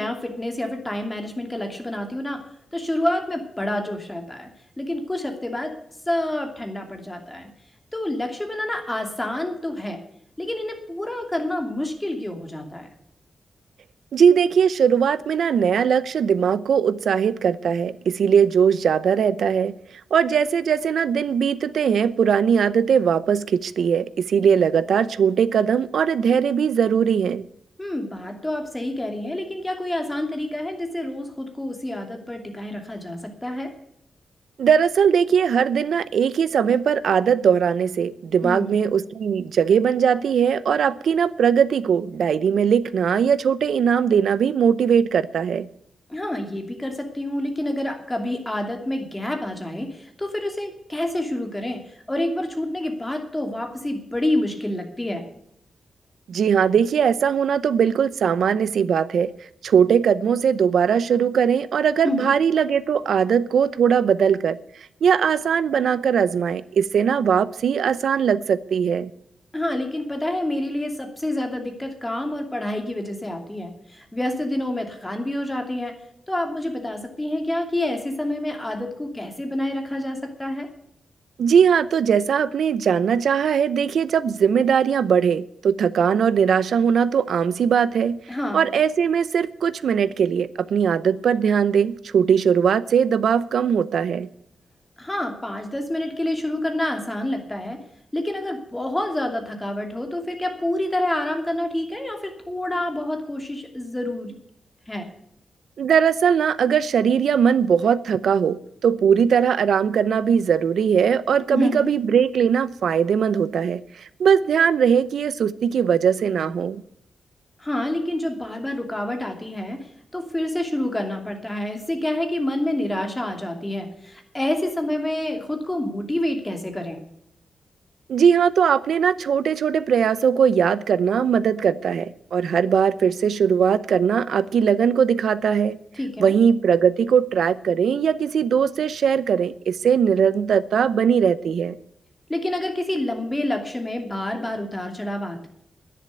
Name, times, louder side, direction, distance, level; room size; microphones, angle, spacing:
voice 1, 0.0-2.4 2.7-4.5 4.8-5.7 6.1-7.5 7.9-10.0 10.4-12.9 27.8-33.7 38.4-38.9 46.1-55.2 62.0-62.3 69.5-75.9 76.3-80.7 88.3-88.7 95.0-97.8 98.1-104.4 104.9-105.1 111.5-111.9 117.6-119.9 120.1-127.0 136.0-136.3 142.3-145.5, left 1 dB, 10° left, 2.7 m, -28 dB
voice 2, 14.1-19.7 20.1-27.5 34.6-45.7 56.3-59.3 59.6-64.6 65.0-69.1 81.4-88.2 88.5-94.3 105.8-116.8 128.1-135.8 136.2-141.8, right 7 dB, 80° right, 0.7 m, -20 dB
11.0 x 10.0 x 8.1 m
wide cardioid pair, 135°, 0 cm